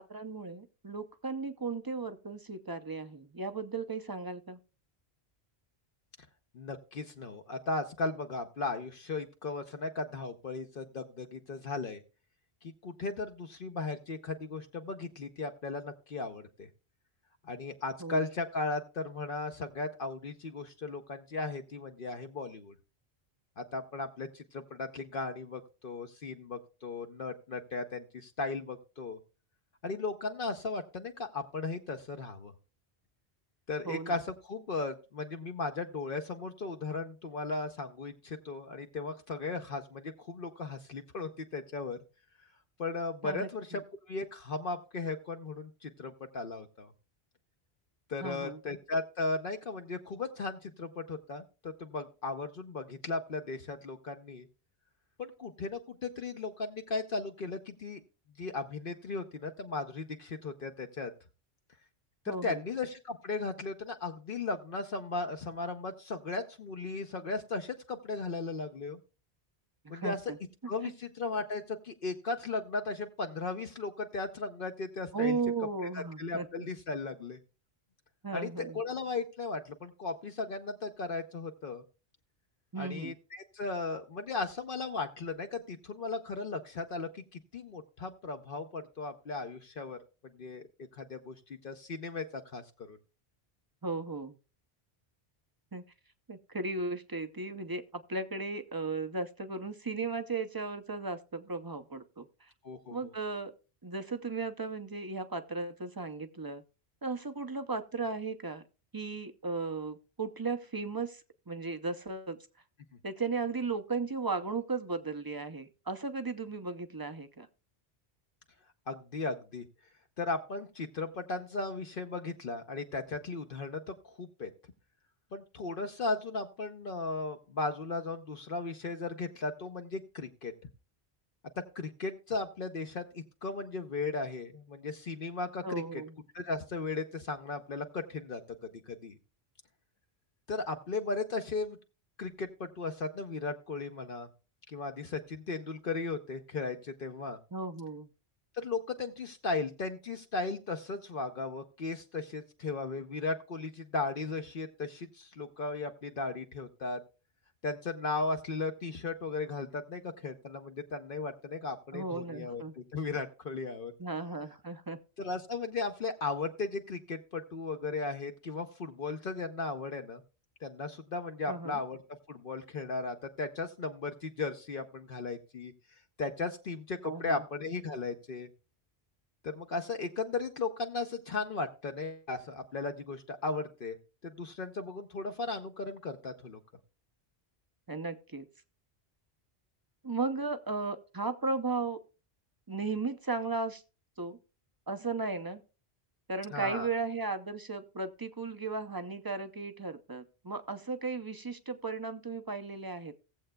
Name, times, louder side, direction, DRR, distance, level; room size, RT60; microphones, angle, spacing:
voice 1, 0.0-4.6 18.0-18.2 33.8-34.1 43.2-43.8 48.2-48.6 62.3-62.6 69.8-70.4 70.8-70.9 75.1-76.5 78.2-78.8 82.7-83.1 93.8-94.3 95.7-95.8 96.3-102.3 102.9-103.5 103.8-106.6 107.0-108.6 108.9-111.2 111.5-112.4 113.0-117.5 135.6-136.1 147.5-148.1 161.9-162.7 164.0-165.0 171.5-171.8 177.0-177.4 187.9-188.5 190.0-192.0 192.7-193.8 194.2-194.4 194.9-195.6 196.3-203.1, right 3 dB, 25° right, 9 dB, 0.5 m, -35 dB
voice 2, 6.5-12.0 12.6-16.7 17.4-22.7 23.6-29.2 29.8-32.5 33.7-42.0 42.8-43.8 44.1-46.9 48.1-54.5 55.2-58.0 58.4-61.1 62.2-69.0 69.9-70.2 70.7-75.4 75.9-77.4 78.3-81.8 82.8-90.0 90.4-90.7 91.0-91.4 91.6-93.0 102.6-103.0 118.9-119.6 120.2-124.5 125.3-130.5 131.8-136.0 136.3-139.2 140.5-141.8 142.2-144.3 144.7-147.4 148.6-157.0 157.6-163.9 165.2-170.2 170.6-172.0 172.3-175.7 176.2-178.5 179.4-184.0 184.2-186.6 196.5-196.9, left 3 dB, 60° left, 5 dB, 0.9 m, -36 dB
17.5 x 7.7 x 2.2 m, 0.33 s
omnidirectional pair, 1.1 m